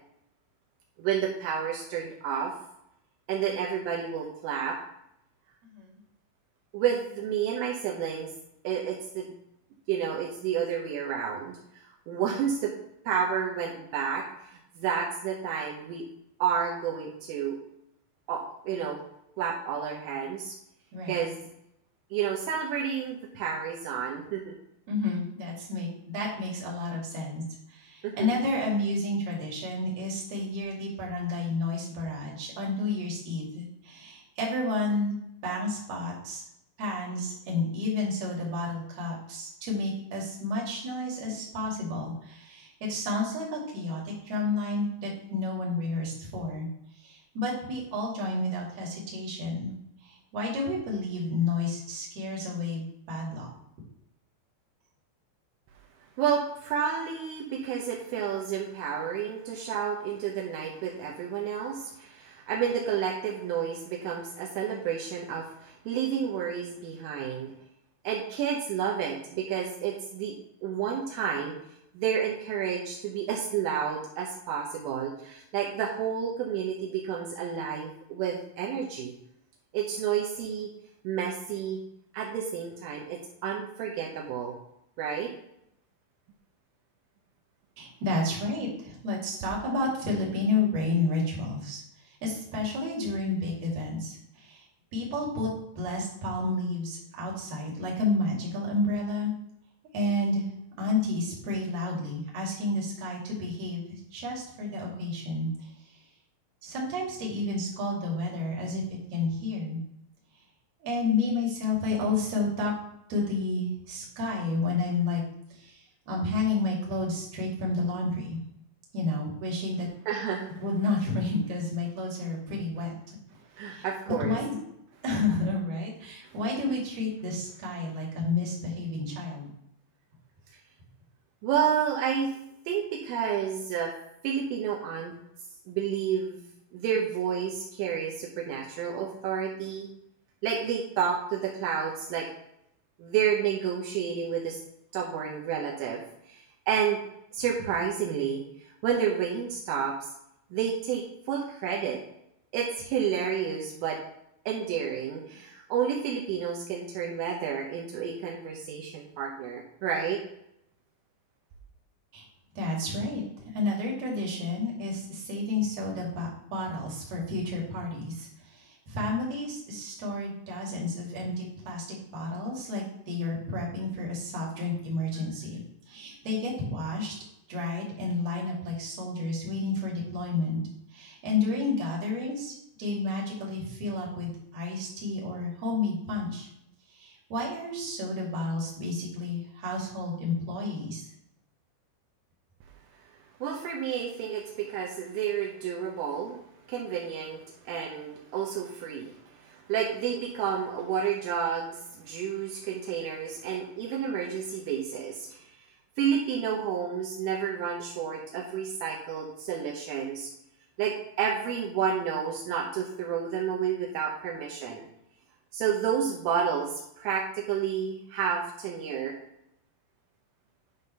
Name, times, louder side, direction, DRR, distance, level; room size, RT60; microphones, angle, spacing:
voice 1, 1.0-2.5 3.3-4.8 6.7-8.3 8.7-9.3 9.9-12.7 13.1-16.1 16.4-17.6 18.3-19.0 19.4-20.6 21.1-21.5 22.1-24.6 28.0-28.3 56.2-67.5 68.1-70.4 70.6-71.5 72.0-79.1 79.7-80.7 81.1-81.8 82.1-84.6 85.0-85.3 120.1-120.5 123.6-124.4 131.4-132.4 132.7-133.9 134.2-135.2 135.7-136.4 136.7-139.9 140.4-142.3 143.0-144.6 144.9-147.0 147.3-148.4 148.8-149.9 150.5-152.0 152.5-154.0 154.5-160.2 193.4-196.4 196.7-205.5 206.0-210.3 210.8-214.9 215.5-219.1, right 8 dB, 80° right, -2 dB, 3.6 m, -30 dB
voice 2, 5.6-6.0 20.9-21.2 24.9-36.4 36.8-46.7 47.0-49.7 50.0-53.5 87.8-94.6 94.9-99.3 99.9-100.5 100.8-105.7 106.6-109.8 110.8-112.7 113.1-115.2 115.5-118.4 118.9-119.9 120.6-122.9 123.7-124.6 125.0-129.5 162.1-162.3 162.6-177.1 177.5-180.6 180.9-182.5 182.8-186.5 186.9-191.0, left 2 dB, 55° right, -3 dB, 3.9 m, -31 dB
11.0 x 3.8 x 5.5 m, 0.79 s
omnidirectional pair, 5.7 m